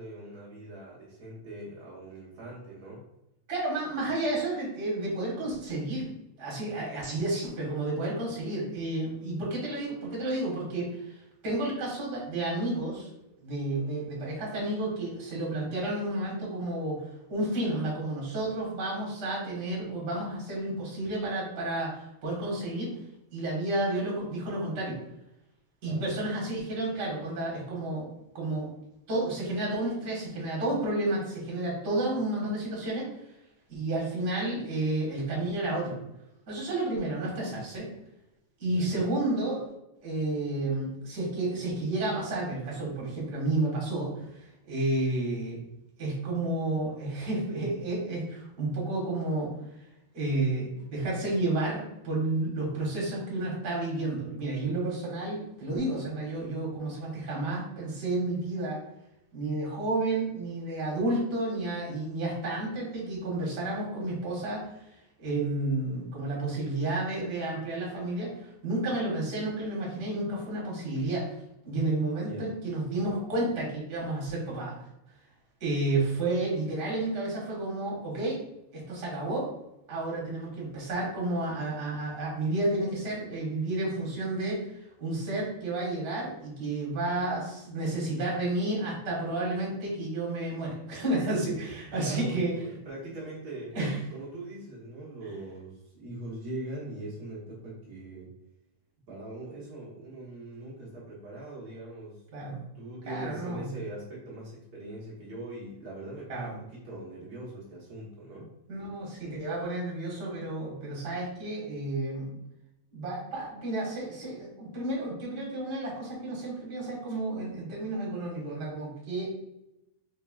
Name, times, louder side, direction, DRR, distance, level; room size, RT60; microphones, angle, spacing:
voice 1, 0.0-3.0 25.8-26.1 38.6-39.1 72.2-72.5 92.0-93.8 94.1-98.3 99.1-108.5, right 1 dB, 90° right, -6 dB, 0.8 m, -41 dB
voice 2, 3.5-6.1 6.4-11.2 11.4-13.1 13.4-22.9 23.3-25.0 25.8-28.1 28.3-28.7 29.1-33.1 33.7-36.0 36.5-37.9 38.6-39.6 40.0-45.6 46.0-49.5 50.1-58.8 59.3-64.8 65.2-71.3 71.6-74.7 75.6-78.4 78.7-79.5 79.9-84.6 85.0-92.5 93.7-94.0 102.3-102.6 103.1-103.7 106.3-106.6 108.7-112.4 112.9-119.3, right 2 dB, 40° right, -4 dB, 1.6 m, -31 dB
4.5 x 4.3 x 2.3 m, 0.86 s
omnidirectional pair, 3.5 m